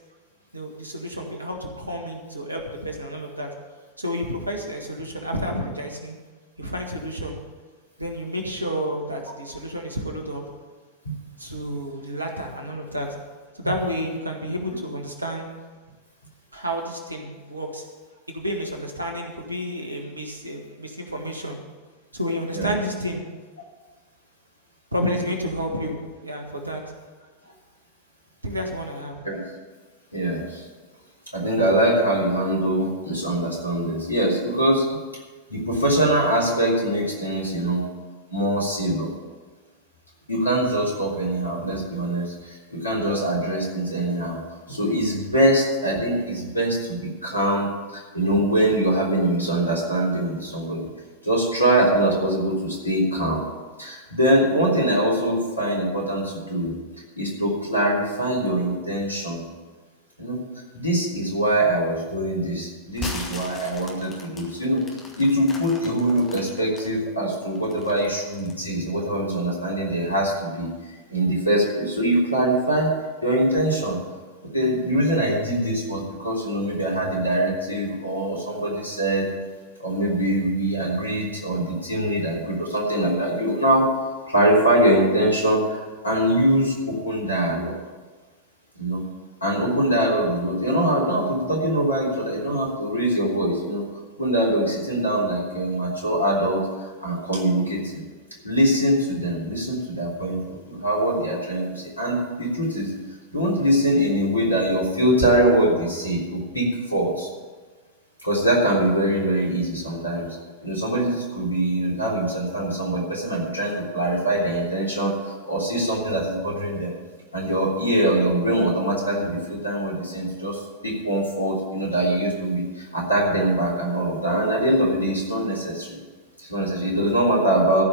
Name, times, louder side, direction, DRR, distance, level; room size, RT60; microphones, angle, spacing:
voice 1, 0.5-3.5 4.0-6.2 6.6-7.4 8.0-10.4 11.4-13.2 13.5-15.5 16.5-17.8 18.3-21.6 22.1-23.3 24.9-26.8 28.4-29.2, equal, 80° right, 2 dB, 1.8 m, -30 dB
voice 2, 30.1-30.6 31.3-34.8 35.5-37.8 38.3-39.1 40.3-44.4 44.7-50.9 51.2-53.4 53.8-56.7 57.2-59.4 60.2-60.4 60.7-64.8 65.2-70.7 71.1-72.9 73.2-74.0 74.5-79.3 79.8-83.9 84.2-87.8 88.8-89.0 89.4-93.8 94.2-96.6 97.0-98.0 98.4-102.9 103.3-107.3 108.2-116.9 117.3-126.0 126.4-127.8, right 1 dB, 80° left, -3 dB, 3.5 m, -23 dB
sound 1, 62.9-66.9 67.3-68.6, left 3 dB, 20° left, 2.1 m, -37 dB
14.0 x 5.5 x 8.7 m, 1.3 s
figure-of-eight pair, 90°, 0 cm